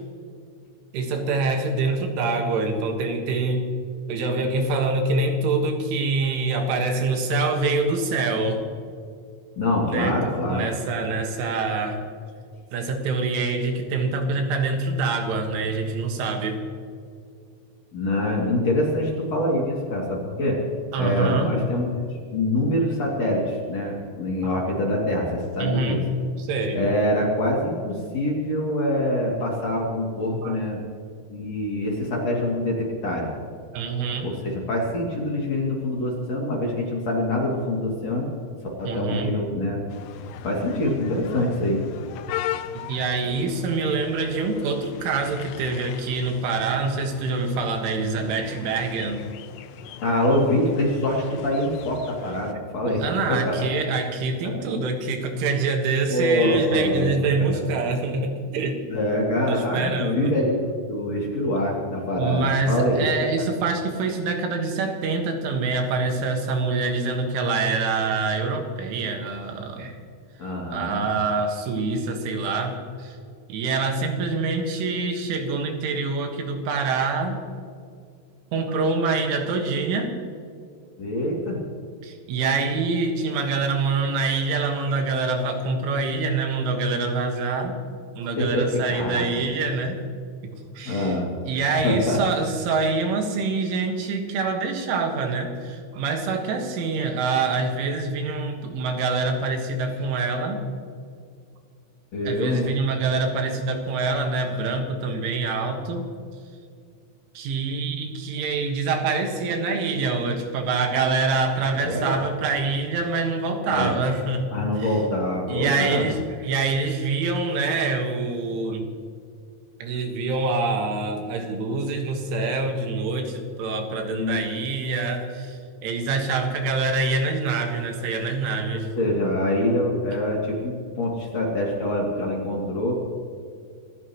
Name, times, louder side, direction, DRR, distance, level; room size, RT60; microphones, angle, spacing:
voice 1, 0.9-3.7 4.1-8.6 9.9-10.2 10.5-12.0 12.7-16.6 20.9-21.6 25.6-26.0 26.4-26.8 30.4-30.6 33.7-34.3 38.9-39.3 42.9-49.2 52.9-58.8 59.5-60.3 62.2-70.0 70.7-73.2 73.5-77.4 78.5-80.1 82.0-87.8 88.1-90.0 90.4-91.2 91.5-100.6 102.3-106.1 107.4-114.5 114.8-114.9 115.5-118.9 119.8-128.9, right 3 dB, 80° right, 4 dB, 4.1 m, -25 dB
voice 2, 9.6-10.6 17.9-20.6 21.0-22.0 22.3-26.0 26.7-30.8 31.3-33.3 34.2-38.3 38.8-39.8 40.4-41.8 50.0-53.0 53.3-53.6 54.4-54.5 56.1-57.3 57.5-57.6 58.9-60.6 60.9-63.1 70.4-71.0 81.0-81.6 88.4-89.4 90.8-91.3 91.8-92.2 102.1-102.7 111.7-112.2 113.7-113.9 114.5-116.1 123.8-124.4 128.9-132.9, left 1 dB, 40° left, -3 dB, 3.3 m, -25 dB
sound 1, 39.9-52.5, left 10 dB, 80° left, 2.6 m, -39 dB
27.5 x 15.0 x 3.1 m, 2.3 s
omnidirectional pair, 5.6 m